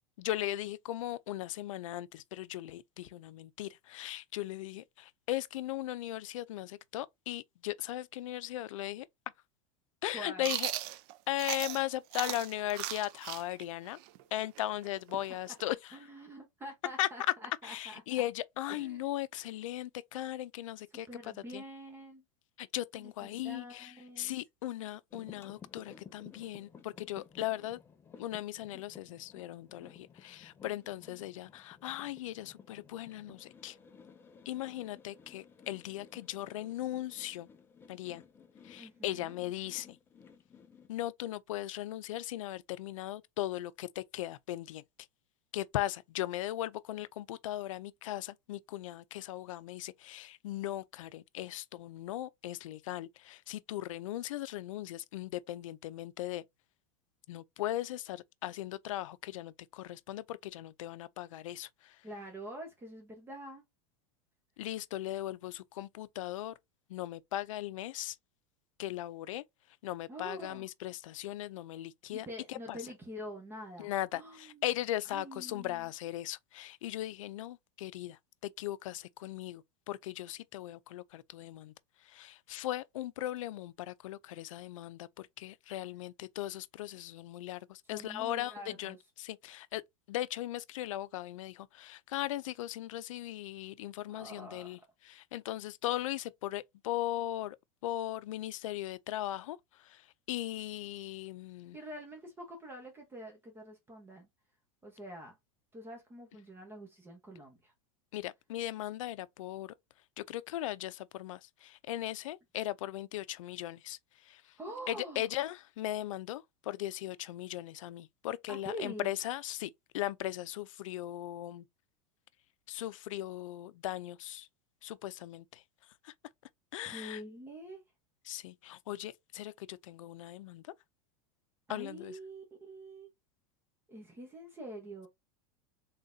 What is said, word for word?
Yo le dije como una semana antes, pero yo le dije una mentira. Yo le dije, es que no, una universidad me aceptó y yo, ¿sabes qué universidad le dije? Le ¿Cuál? dije, eh, me aceptó la Universidad Javeriana, entonces voy a estudiar. Y ella, ay, no, excelente, Karen, que no sé qué, qué Súper patatín. bien. Yo tengo ahí, Felicidades. sí, una, una doctora que también, porque yo, la verdad, uno de mis anhelos es estudiar odontología. Pero entonces ella, ay, ella es súper buena, no sé qué. Imagínate que el día que yo renuncio, María, ella Ujú. me dice, no, tú no puedes renunciar sin haber terminado todo lo que te queda pendiente. ¿Qué pasa? Yo me devuelvo con el computador a mi casa, mi cuñada que es abogada me dice, no, Karen, esto no es legal. Si tú renuncias, renuncias independientemente de... No puedes estar haciendo trabajo que ya no te corresponde porque ya no te van a pagar eso. Claro, es que eso es verdad. Listo, le devuelvo su computador, no me paga el mes que laboré, no me paga ¡Oh! mis prestaciones, no me Y liquida. ¿Y te, qué no te pasa? liquidó nada. Nada. Ella ya estaba acostumbrada a Ay, hacer eso. Y yo dije, no, querida, te equivocaste conmigo, porque yo sí te voy a colocar tu demanda. Fue un problemón para colocar esa demanda porque realmente todos esos procesos son muy largos. Es son la muy hora donde yo, largos. sí, eh, de hecho hoy me escribió el abogado y me dijo, Karen, sigo sin recibir información del... Ah, Entonces todo lo hice por, eh, por, por Ministerio de Trabajo y... mm, y realmente es poco probable que te, que te respondan. O sea, tú sabes cómo funciona la justicia en Colombia. Mira, mi demanda era por, yo creo que ahora ya está por más. En ese era por veintiocho millones. Ella, ¡Oh! ella me demandó por dieciocho millones a mí, porque ¿A la ti? empresa, sí, la empresa sufrió, sufrió daños, supuestamente. ¿Qué? Sí. Oye, ¿será que yo tengo una demanda? Hablando de eso. Ay, es que es en serio.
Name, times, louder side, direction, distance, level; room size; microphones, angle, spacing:
voice 1, 0.2-9.1 10.0-10.7 11.3-14.0 14.3-16.0 17.0-17.1 17.6-21.6 22.6-27.8 28.2-33.8 34.5-37.5 37.9-38.2 38.6-40.0 40.9-44.8 45.5-56.4 57.3-62.0 64.6-66.5 66.9-68.2 68.8-69.4 69.8-72.8 73.8-81.7 82.0-89.8 90.1-97.6 97.8-101.8 108.1-109.7 110.2-114.4 114.9-121.7 122.7-124.5 124.8-125.6 126.0-126.1 126.7-127.2 128.3-130.7 131.7-132.2, left 14 dB, 85° left, 0.5 m, -38 dB
voice 2, 10.1-10.4 15.9-18.0 18.7-19.1 20.9-22.2 22.9-24.3 38.8-39.4 62.0-63.6 70.1-70.7 72.1-74.7 75.1-75.9 87.9-89.0 94.1-94.7 101.7-104.3 104.8-105.4 105.7-107.7 114.6-115.3 118.5-119.1 126.8-127.8 131.7-133.1 133.9-135.1, equal, 15° right, 1.0 m, -46 dB
Chewing mastication, 10.4-11.8 12.1-15.7, right 15 dB, 50° right, 0.4 m, -37 dB
sound 1, 25.1-40.9, left 6 dB, 15° left, 0.4 m, -56 dB
3.9 x 3.6 x 2.6 m
supercardioid pair, 150°, 16 cm